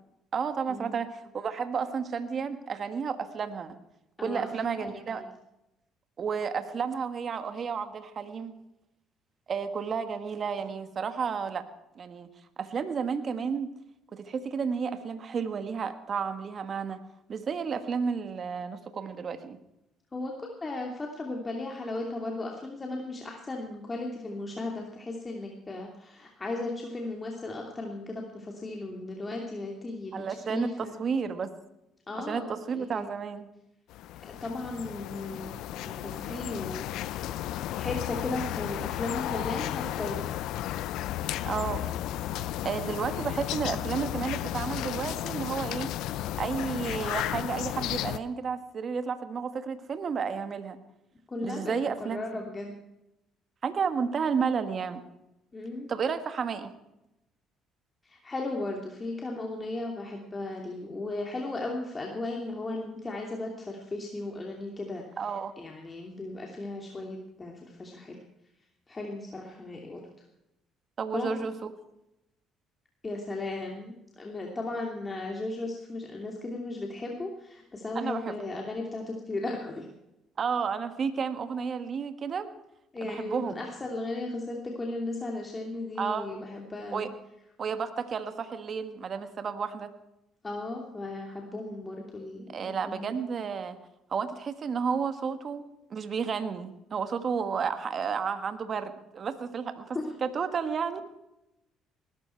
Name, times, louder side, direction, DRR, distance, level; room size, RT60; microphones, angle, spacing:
voice 1, 0.3-3.8 4.2-5.2 6.2-8.5 9.5-11.6 11.9-12.3 12.6-13.7 14.1-17.0 17.3-19.6 30.1-31.5 32.3-33.5 41.5-41.8 42.6-45.9 46.4-50.8 51.4-52.2 53.6-55.0 55.9-56.7 65.2-65.5 71.0-71.7 77.9-78.3 80.4-82.5 83.0-83.6 86.0-86.3 86.9-87.1 87.6-89.9 92.5-93.8 94.1-95.6 95.9-101.0, right 6 dB, 45° right, 9 dB, 1.5 m, -32 dB
voice 2, 4.8-5.3 20.1-30.2 30.5-31.0 32.1-33.1 34.2-36.8 37.5-40.4 51.3-52.7 55.5-55.9 58.0-65.0 65.6-68.2 68.9-70.0 71.1-71.5 73.0-79.9 82.9-87.1 90.4-93.2 99.9-100.0, left 2 dB, 25° left, 0 dB, 2.7 m, -36 dB
sound 1, 33.9-48.2, left 13 dB, 75° left, 0.6 m, -33 dB
19.5 x 13.0 x 4.6 m, 0.88 s
supercardioid pair, 75°, 0 cm